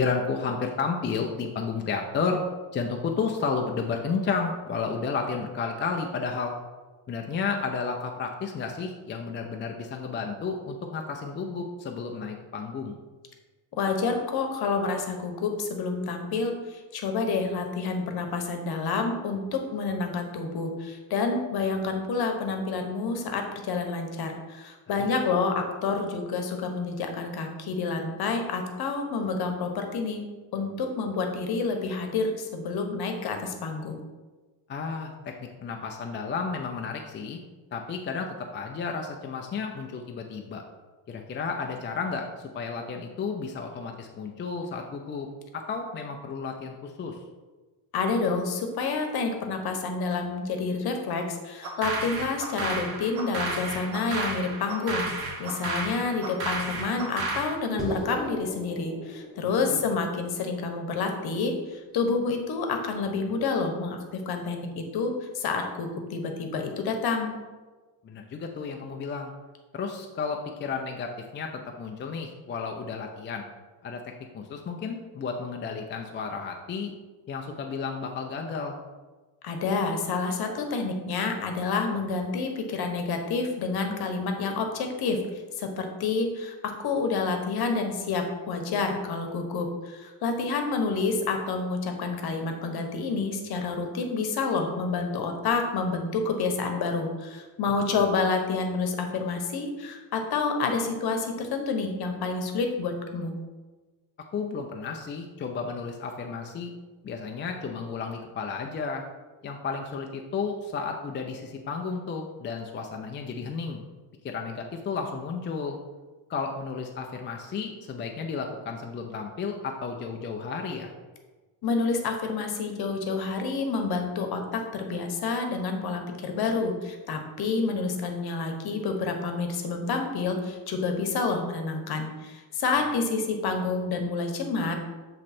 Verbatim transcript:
Giliranku hampir tampil di panggung teater, jantungku tuh selalu berdebar kencang, walau udah latihan berkali-kali padahal. Sebenarnya ada langkah praktis nggak sih yang benar-benar bisa ngebantu untuk ngatasin gugup sebelum naik ke panggung? Wajar kok kalau merasa gugup sebelum tampil. Coba deh latihan pernapasan dalam untuk menenangkan tubuh dan bayangkan pula penampilanmu saat berjalan lancar. Banyak Baik. loh aktor juga suka menjejakkan kaki di lantai atau memegang properti nih untuk membuat diri lebih hadir sebelum naik ke atas panggung. Ah, teknik penapasan dalam memang menarik sih, tapi kadang tetap aja rasa cemasnya muncul tiba-tiba. Kira-kira ada cara nggak supaya latihan itu bisa otomatis muncul saat gugup? Atau memang perlu latihan khusus? Ada dong, supaya teknik pernapasan dalam jadi refleks, latihlah secara rutin dalam suasana yang mirip panggung, misalnya di depan teman atau dengan merekam diri sendiri. Terus, Oh. semakin sering kamu berlatih, tubuhmu itu akan lebih mudah loh mengaktifkan teknik itu saat gugup tiba-tiba itu datang. Benar juga tuh yang kamu bilang. Terus kalau pikiran negatifnya tetap muncul nih, walau udah latihan, ada teknik khusus mungkin buat mengendalikan suara hati yang suka bilang bakal gagal. Ada, salah satu tekniknya adalah mengganti pikiran negatif dengan kalimat yang objektif, seperti "aku udah latihan dan siap, wajar kalau gugup." Latihan menulis atau mengucapkan kalimat pengganti ini secara rutin bisa loh membantu otak membentuk kebiasaan baru. Mau coba latihan menulis afirmasi atau ada situasi tertentu nih yang paling sulit buat kamu? Aku belum pernah sih coba menulis afirmasi, biasanya cuma ngulang di kepala aja. Yang paling sulit itu saat udah di sisi panggung tuh dan suasananya jadi hening. Pikiran negatif tuh langsung muncul. Kalau menulis afirmasi sebaiknya dilakukan sebelum tampil atau jauh-jauh hari ya. Menulis afirmasi jauh-jauh hari membantu otak terbiasa dengan pola pikir baru, tapi menuliskannya lagi beberapa menit sebelum tampil juga bisa loh menenangkan. Saat di sisi panggung dan mulai cemat,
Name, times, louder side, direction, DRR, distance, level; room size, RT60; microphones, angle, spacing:
voice 1, 0.0-2.4 2.7-6.6 7.1-13.0 25.0-25.1 34.7-37.4 37.7-40.6 41.1-47.2 59.4-59.9 68.0-69.3 69.7-73.5 73.8-74.0 74.3-76.9 77.3-78.8 97.7-98.1 104.3-106.7 107.0-109.0 109.4-113.8 114.2-115.8 116.3-120.9 132.8-133.0, left 5 dB, 25° left, 2 dB, 0.4 m, -32 dB
voice 2, 13.8-30.2 30.5-34.0 47.9-67.3 79.4-85.2 85.6-86.5 86.8-103.4 121.6-134.7, left 4 dB, 50° left, 4 dB, 1.1 m, -29 dB
sound 1, 51.6-57.6, right 2 dB, 80° right, 1.3 m, -32 dB
sound 2, 57.8-62.2, equal, ahead, 1.6 m, -38 dB
7.2 x 3.3 x 4.2 m, 1.3 s
cardioid pair, 110°, 47 cm